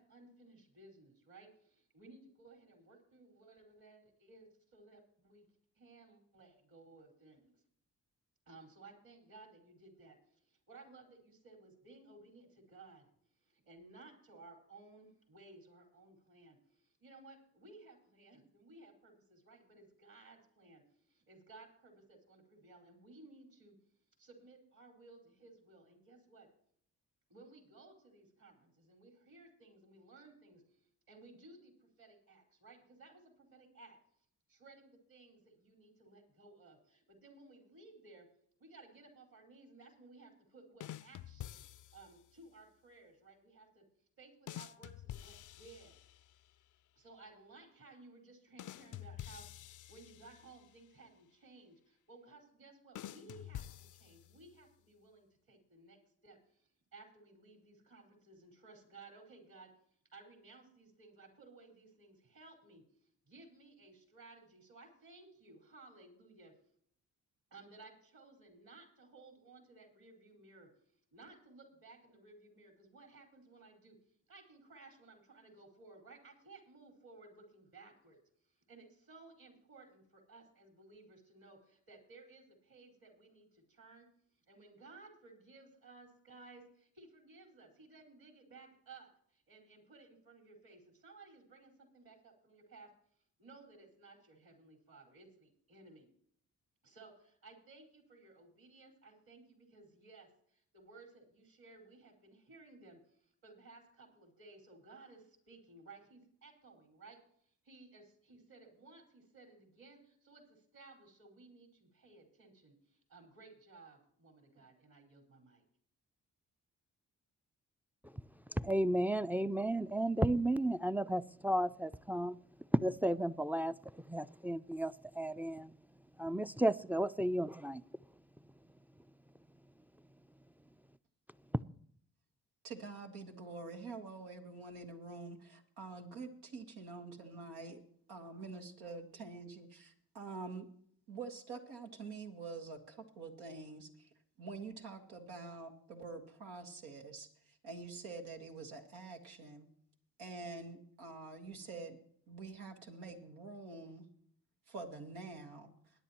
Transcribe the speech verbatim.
unfinished business, right? We need to go ahead and work through whatever that is so that we can let go of things. Um, so I thank God that you did that. What I love that you said was being obedient to God and not to our own ways or our own plan. You know what? We have plans and we have purposes, right? But it's God's plan. It's God's purpose that's going to prevail. And we need to submit our will to his will. And guess what? When we go to these conferences and we hear things and we learn things and we do the prophetic acts, right? Because that was a prophetic act, shredding the things that you need to let go of. But then when we leave there, we got to get up off our knees, and that's when we have to put what action um, to our prayers, right? We have to, faith without works is dead. So I like how you were just transparent about how when you got home, things had to change. Well, guys, guess what? We have to change. We have to be willing to take the next step after we leave these conferences and trust God. Okay, God, I renounce these things. I put away these things. Help me. Give me a strategy. So I thank you, hallelujah, um, that I've chosen not to hold on to that rearview mirror, not to look back in the rearview mirror, because what happens when I do? I can crash when I'm trying to go forward, right? I can't move forward looking backwards. And it's so important for us as believers to know that there is a page that we need to turn. And when God forgives us, guys, he forgives us. He doesn't dig it back up and, and put it in front of your face. If somebody is bringing something back up from your past, know that it's not your heavenly Father. It's the enemy. So I thank you for your obedience. I thank you because, yes, the words that you shared, we have been hearing them for the past couple of days. So God is speaking, right? He's echoing, right? He, is, he said it once, he said it again, so it's established, so we need to pay attention. Um, great job, woman of God, and I yield my mic. Amen, amen, and amen. I know Pastor Charles has come. Let's save him for last, but if you have anything else to add in. Uh, Miss Jessica, what say you on tonight? To God be the glory. Hello, everyone in the room. Uh, good teaching on tonight, uh, Minister Tangi. Um, what stuck out to me was a couple of things. When you talked about the word process, and you said that it was an action, and uh, you said we have to make room for the now.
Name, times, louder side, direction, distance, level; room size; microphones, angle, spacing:
voice 1, 0.0-5.5 5.7-7.6 8.5-13.0 13.4-23.7 24.2-26.5 27.3-34.0 34.5-38.3 38.6-41.6 41.9-43.8 44.2-45.9 46.9-56.0 56.2-59.7 60.1-66.5 67.5-70.7 71.1-74.0 74.3-84.1 84.5-92.9 93.4-96.1 96.8-115.6, right 3 dB, 60° right, 4.8 m, -58 dB
sound 1, 40.8-42.2 44.5-46.4 48.6-50.7 53.0-54.6, left 12 dB, 50° left, 0.5 m, -49 dB
voice 2, 118.5-122.4 122.7-125.7 126.2-127.8 131.5-131.6, right 1 dB, 5° right, 0.4 m, -33 dB
voice 3, 132.6-137.8 138.1-140.7 141.1-144.1 144.4-149.7 150.2-152.0 152.3-154.1 154.7-155.7, right 3 dB, 90° right, 1.5 m, -47 dB
21.5 x 10.0 x 3.0 m
supercardioid pair, 45°, 39 cm